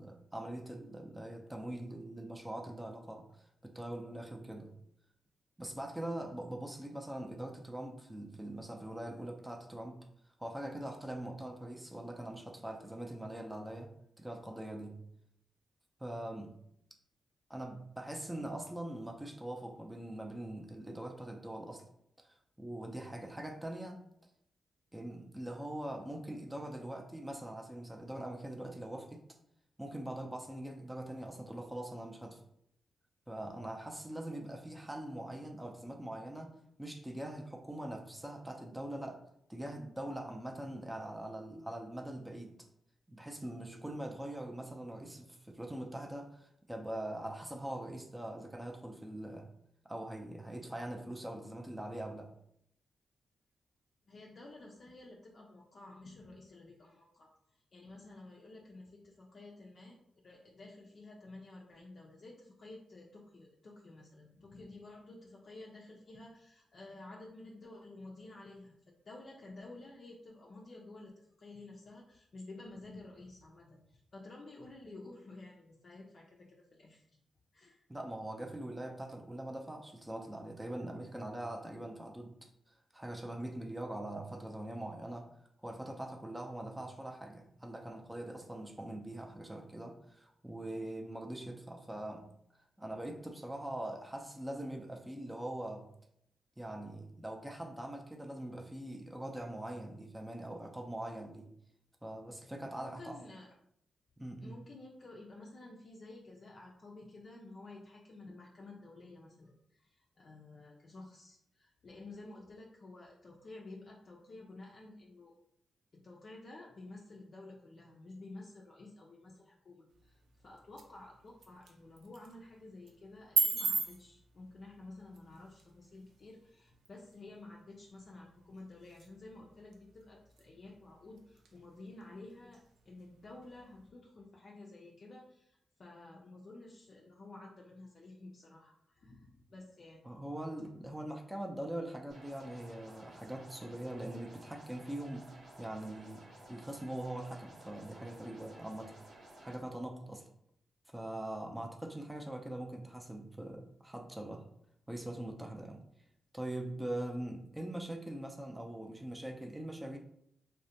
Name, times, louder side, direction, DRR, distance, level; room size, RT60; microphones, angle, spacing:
voice 1, 0.0-4.7 5.6-10.1 10.4-13.9 14.2-15.0 16.0-16.6 17.5-21.8 22.2-24.0 24.9-29.2 29.8-32.4 33.3-39.2 39.5-42.6 43.1-49.5 49.8-52.3 77.9-82.3 82.7-85.3 85.6-92.3 92.8-95.9 96.6-101.5 102.0-103.2 104.2-104.6 108.3-108.4 140.0-149.0 149.4-150.3 150.9-154.5 154.9-155.8 156.3-160.0, right 1 dB, 10° right, 2 dB, 0.5 m, -42 dB
voice 2, 54.1-77.2 77.5-77.8 102.8-103.5 104.4-115.4 115.9-120.2 120.4-140.0, left 2 dB, 55° left, -2 dB, 0.4 m, -52 dB
sound 1, 119.9-133.9, right 5 dB, 80° right, 0.3 m, -41 dB
sound 2, 142.1-149.6, right 1 dB, 65° right, 0.8 m, -55 dB
2.4 x 2.1 x 2.7 m, 0.71 s
supercardioid pair, 50°, 0 cm